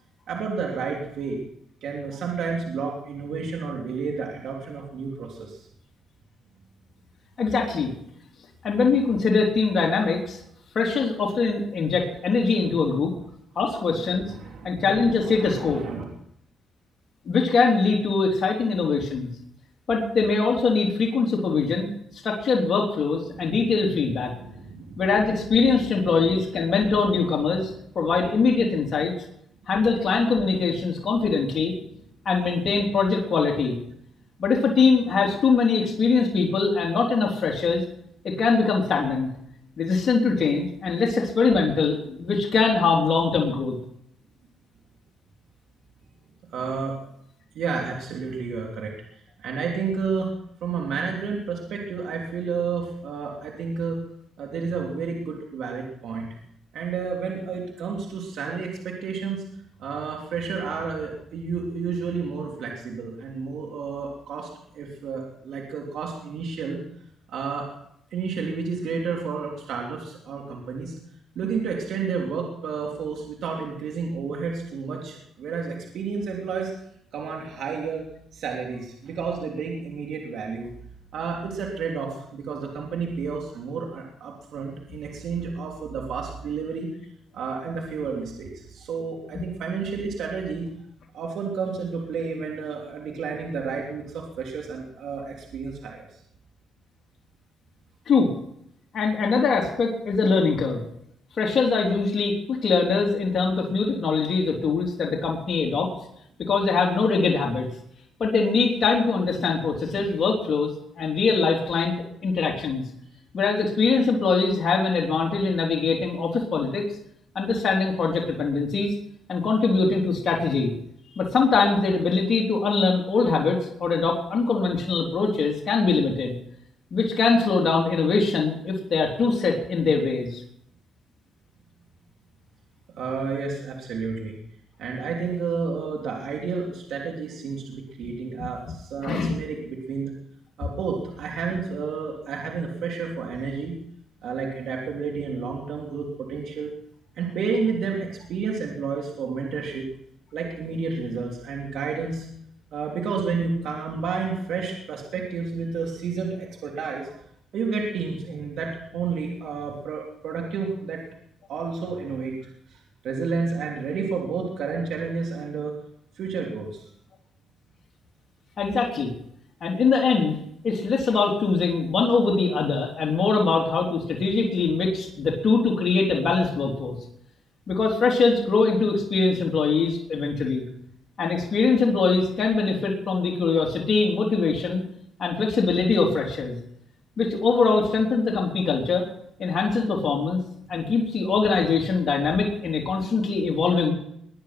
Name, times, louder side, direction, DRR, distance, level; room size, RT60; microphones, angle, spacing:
voice 1, 0.3-1.4 1.8-5.7 14.3-16.0 23.3-23.5 24.3-25.0 46.5-47.0 47.5-48.9 49.4-54.0 54.4-56.3 56.7-59.4 59.8-64.5 64.7-66.8 67.3-67.7 68.1-70.9 71.3-76.7 77.1-78.1 78.3-80.7 81.1-86.9 87.3-90.7 91.1-96.1 133.0-134.3 134.8-140.1 140.6-143.7 144.2-146.7 147.2-149.9 150.3-152.3 152.7-157.1 157.5-161.0 161.5-162.3 162.7-162.8 163.0-165.7 166.1-166.9, right 5 dB, 75° right, 0 dB, 3.2 m, -30 dB
voice 2, 7.4-7.9 8.6-10.4 10.8-13.1 13.6-14.2 14.6-15.8 17.3-19.3 19.9-21.9 22.2-24.3 25.0-29.1 29.7-31.7 32.3-33.8 34.4-37.8 38.2-39.3 39.8-43.8 98.1-98.3 98.9-100.8 101.4-105.9 106.4-107.7 108.2-112.0 112.2-112.8 113.3-116.8 117.4-118.9 119.3-120.7 121.2-126.3 126.9-130.4 139.0-139.3 168.6-169.1 169.6-170.4 170.6-177.0 177.7-180.6 181.2-184.8 185.2-186.6 187.2-189.1 189.4-190.4 190.7-193.9, left 4 dB, 50° left, -1 dB, 3.5 m, -22 dB
21.0 x 10.5 x 6.0 m, 0.74 s
cardioid pair, 90°, 0 cm